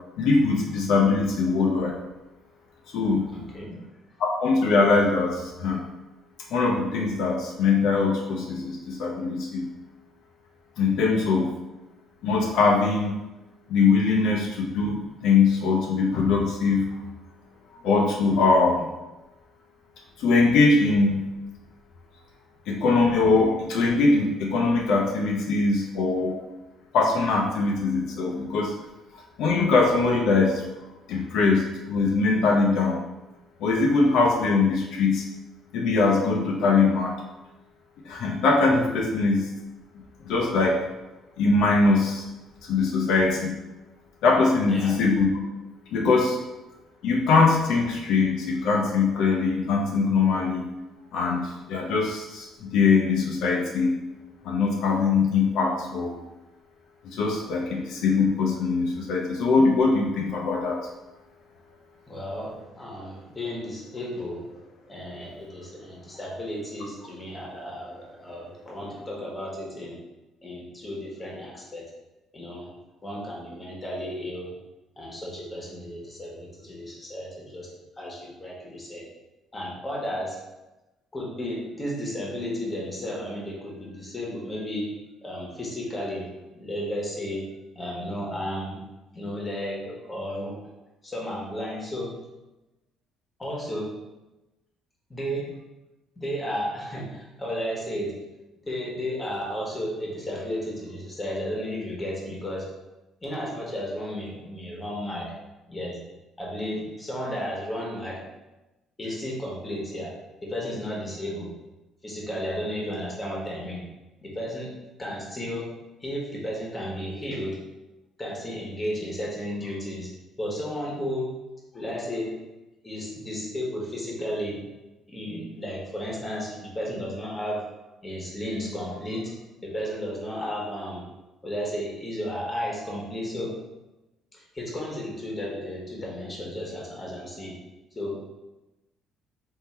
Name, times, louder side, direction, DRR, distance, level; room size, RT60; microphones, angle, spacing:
voice 1, 0.2-2.0 2.9-3.3 4.2-5.8 6.5-9.6 10.8-11.5 12.2-13.2 13.7-16.9 17.8-18.9 20.2-21.2 22.7-26.3 26.9-28.7 29.4-30.6 31.1-33.0 33.6-35.2 35.7-37.1 38.1-39.5 40.3-40.8 41.4-42.3 42.7-43.6 44.2-45.3 45.9-46.4 47.0-50.6 51.1-53.9 54.4-56.2 57.1-60.8, left 4 dB, 75° left, -1 dB, 0.6 m, -22 dB
voice 2, 3.3-3.8 44.7-44.9 62.1-64.4 64.9-70.0 70.4-71.9 72.3-72.7 73.0-74.5 75.0-77.7 78.0-79.1 79.5-80.4 81.1-84.9 85.2-87.4 87.7-88.8 89.1-90.6 91.0-92.1 93.4-93.9 95.1-95.5 96.2-98.2 98.7-102.7 103.2-105.3 105.7-106.0 106.4-108.2 109.0-110.1 110.4-111.5 112.0-113.9 114.2-114.7 115.0-115.7 116.0-117.6 118.2-120.1 120.4-121.3 121.7-122.3 122.8-124.6 125.1-127.7 128.0-129.3 129.6-131.0 131.4-133.5 134.3-137.6 137.9-138.2, equal, 20° left, -3 dB, 1.2 m, -33 dB
3.7 x 2.7 x 4.2 m, 1.0 s
cardioid pair, 120°, 0 cm